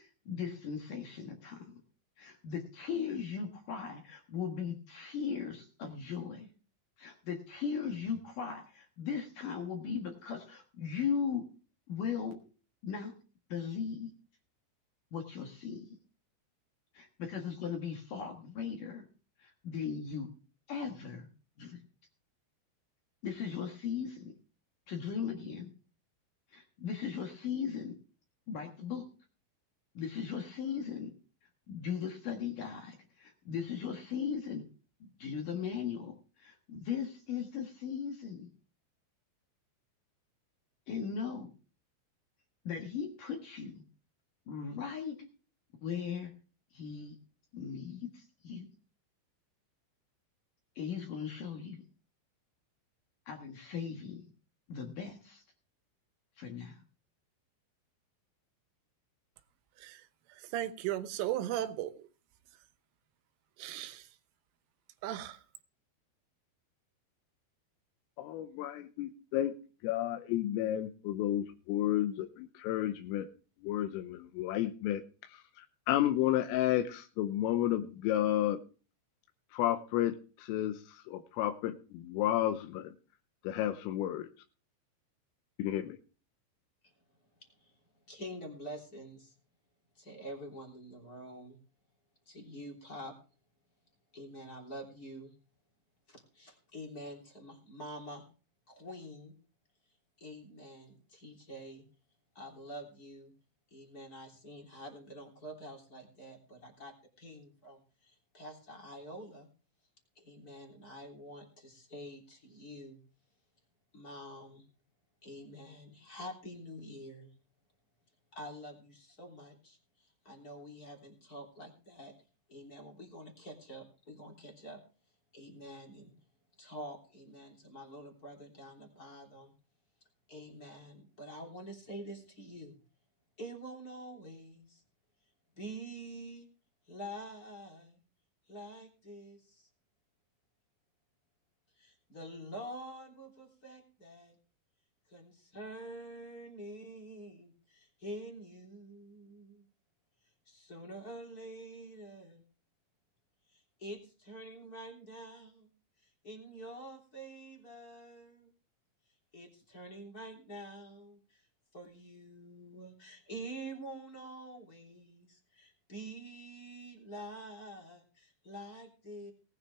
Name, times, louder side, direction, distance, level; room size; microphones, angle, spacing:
voice 1, 0.0-1.7 2.2-6.5 7.0-11.4 11.9-12.4 12.8-13.1 13.5-14.1 15.1-15.9 16.9-19.1 19.4-20.3 20.7-21.3 21.6-21.8 23.2-24.3 24.9-25.7 26.5-28.0 28.5-29.1 29.9-31.1 31.7-34.6 35.0-38.5 40.9-41.5 42.6-43.7 44.5-45.3 45.8-46.3 46.7-47.2 47.5-48.7 50.8-51.8 53.3-54.2 54.7-55.4 56.4-56.8, left 7 dB, 60° left, 2.4 m, -38 dB
voice 2, 59.8-62.1 63.6-64.1 65.0-65.4, right 12 dB, 80° right, 3.5 m, -36 dB
voice 3, 68.2-69.5 69.8-73.3 73.6-75.0 75.3-75.4 75.9-78.6 79.5-82.9 83.4-84.3 85.6-86.0, left 13 dB, 90° left, 3.5 m, -32 dB
voice 4, 88.1-89.3 90.0-91.6 92.3-93.1 94.1-95.3 96.1-98.2 98.7-99.3 100.2-101.9 102.3-103.3 103.7-109.5 110.2-113.0 113.9-114.6 115.2-117.3 118.3-119.8 120.2-122.1 122.5-124.8 125.3-126.1 126.6-129.5 130.3-132.8 133.4-134.8 135.6-136.4 136.9-138.0 138.5-139.7 141.8-144.3 145.1-149.6 150.5-152.4 153.5-155.7 156.2-158.5 159.3-161.4 161.7-169.3, right 1 dB, 25° left, 2.7 m, -47 dB
19.0 x 9.8 x 3.4 m
omnidirectional pair, 5.8 m